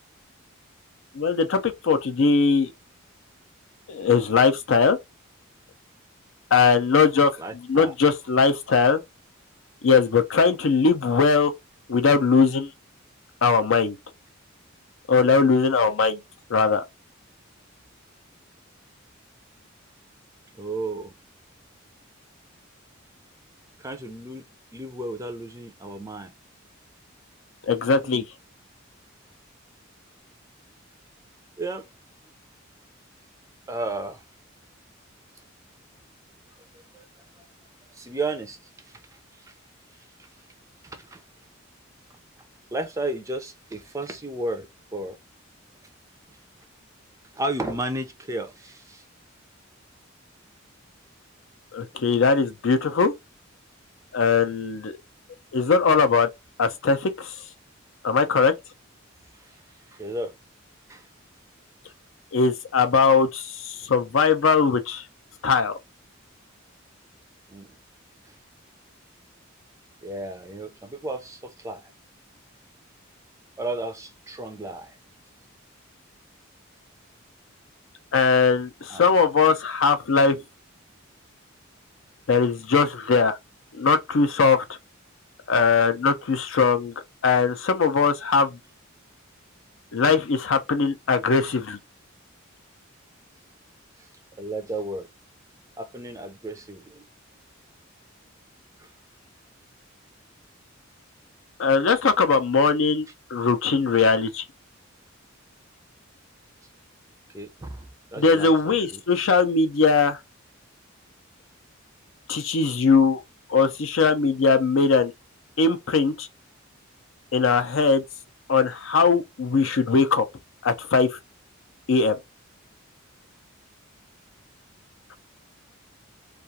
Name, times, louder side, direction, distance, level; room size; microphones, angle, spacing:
voice 1, 1.1-2.7 3.9-5.0 6.5-7.3 7.7-9.0 9.8-11.5 11.9-12.7 13.4-14.0 15.1-16.2 16.5-16.8 27.7-28.2 51.7-53.1 54.1-55.0 55.5-56.3 56.6-57.3 58.0-58.5 62.3-65.0 65.4-65.7 78.1-80.4 82.3-83.4 83.7-84.6 85.5-86.9 87.2-88.6 89.9-91.8 101.6-103.1 103.3-104.4 108.2-110.2 112.3-113.2 113.5-115.1 115.6-116.3 117.3-118.0 118.5-120.2 120.6-121.2 121.9-122.2, left 5 dB, 70° left, 0.5 m, -20 dB
voice 2, 7.4-7.9 20.6-21.1 23.8-24.4 24.7-26.3 28.0-28.3 31.6-31.9 33.7-34.2 36.9-37.1 37.9-38.6 38.8-38.9 39.5-39.6 40.2-40.3 40.9-41.2 42.7-45.2 47.3-49.0 59.5-59.6 59.9-60.3 60.9-61.1 67.5-67.7 68.3-68.4 70.0-71.9 73.6-75.0 78.9-79.1 94.0-94.1 94.4-95.1 95.8-97.0 98.8-98.9 107.3-109.0, right 2 dB, 15° right, 0.4 m, -33 dB
2.4 x 2.3 x 2.7 m
head